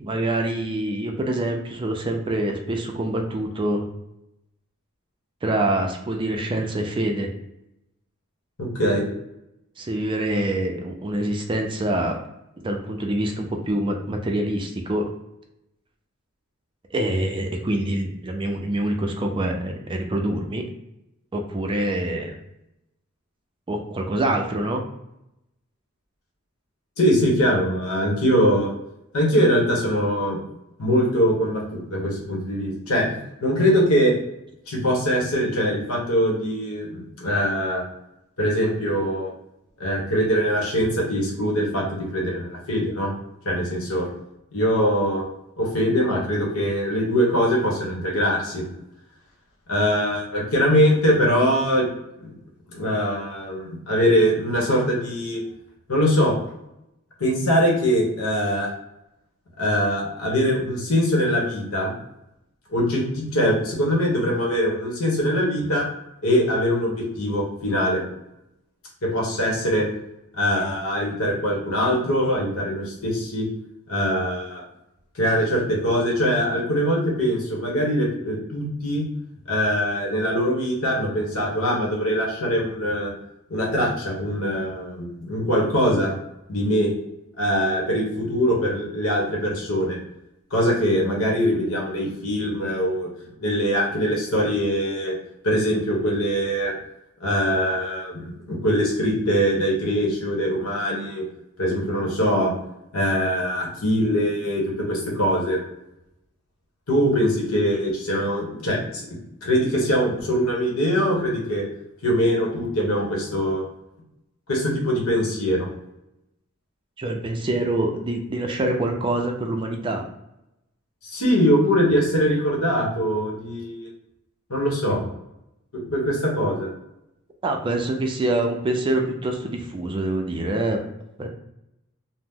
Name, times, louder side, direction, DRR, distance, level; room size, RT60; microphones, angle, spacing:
voice 1, 0.0-3.8 5.4-7.3 9.8-12.2 12.6-15.1 16.9-20.6 21.3-22.3 23.7-24.8 117.0-120.1 127.4-130.8 131.2-131.3, right 1 dB, 25° right, 2 dB, 0.4 m, -25 dB
voice 2, 8.6-9.1 27.0-28.7 29.1-30.4 30.8-33.0 33.4-34.1 34.7-36.9 37.2-37.8 38.4-39.3 39.8-43.1 43.4-44.1 44.5-45.2 45.6-48.6 49.7-51.8 52.2-52.3 52.7-55.4 55.9-56.3 57.2-58.7 59.6-61.9 62.7-65.9 66.2-68.0 69.0-69.8 70.4-73.5 73.9-74.6 75.1-79.0 79.5-83.1 83.5-86.1 86.5-86.9 87.4-90.0 90.5-93.1 93.4-95.1 95.4-96.7 97.2-101.2 101.6-102.5 102.9-105.6 106.9-109.0 109.4-111.7 112.0-113.6 114.5-115.7 121.0-123.9 124.5-125.0 125.9-126.7, equal, 85° left, -2 dB, 1.0 m, -22 dB
2.8 x 2.0 x 3.5 m, 0.86 s
head